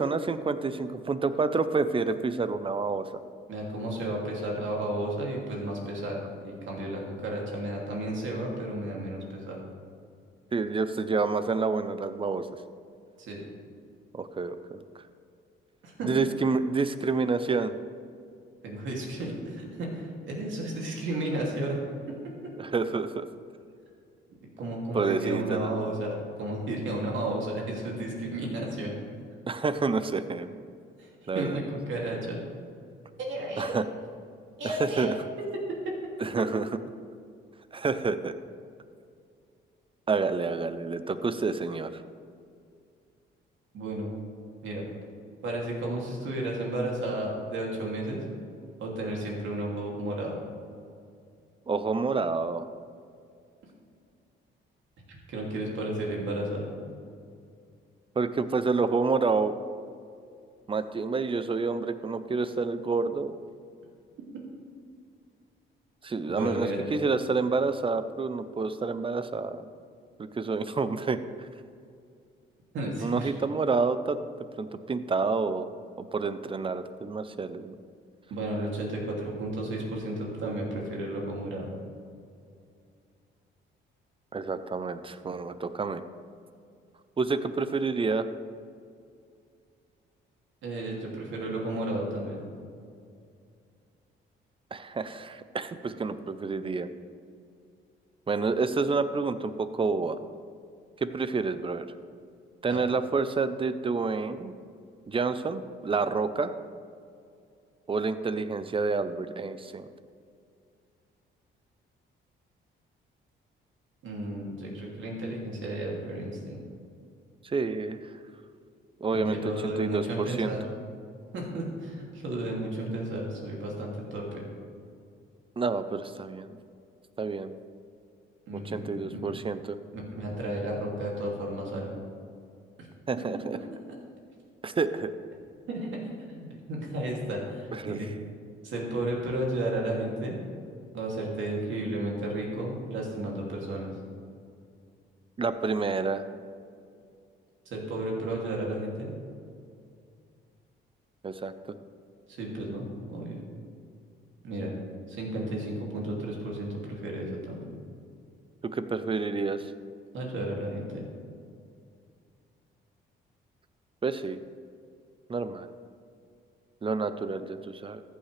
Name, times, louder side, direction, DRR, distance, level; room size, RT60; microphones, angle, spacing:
voice 1, 0.0-3.0 10.5-12.5 14.1-14.8 16.0-17.7 22.6-23.3 24.9-26.0 29.5-30.5 31.3-31.8 33.6-33.8 34.6-35.1 36.2-36.7 37.7-38.3 40.1-42.0 51.7-52.7 58.2-59.5 60.7-63.4 66.0-69.7 70.2-71.5 73.0-74.2 74.6-75.7 76.0-77.7 84.3-86.0 87.2-88.3 94.7-96.9 98.3-100.2 101.0-101.8 102.6-104.5 105.1-106.5 107.9-109.9 117.4-118.1 119.0-119.4 119.6-120.5 125.6-126.5 127.2-127.5 128.6-129.8 133.1-133.6 134.6-135.1 137.7-138.0 145.4-146.2 151.2-151.5 158.7-159.7 164.0-164.4 165.3-165.7 166.8-168.0, right 4 dB, 25° right, 12 dB, 0.6 m, -29 dB
voice 2, 3.5-6.2 6.4-9.6 13.2-13.4 15.8-16.1 18.6-21.8 22.1-22.2 22.4-22.5 24.6-29.0 31.0-31.1 31.3-32.4 33.2-33.7 34.6-35.1 35.7-36.0 43.7-44.1 44.6-44.8 45.4-48.3 48.8-50.4 55.3-56.7 66.3-66.9 72.7-73.3 78.3-81.7 90.6-92.4 102.7-102.8 114.0-116.6 119.1-120.6 121.3-124.4 128.5-129.2 129.9-132.0 135.7-138.1 138.6-140.4 140.9-143.9 147.7-149.1 152.3-153.4 154.4-154.7 155.1-157.6 160.1-161.0, right 1 dB, 75° right, -2 dB, 2.7 m, -33 dB
14.0 x 8.2 x 3.4 m, 2.3 s
cardioid pair, 90°, 20 cm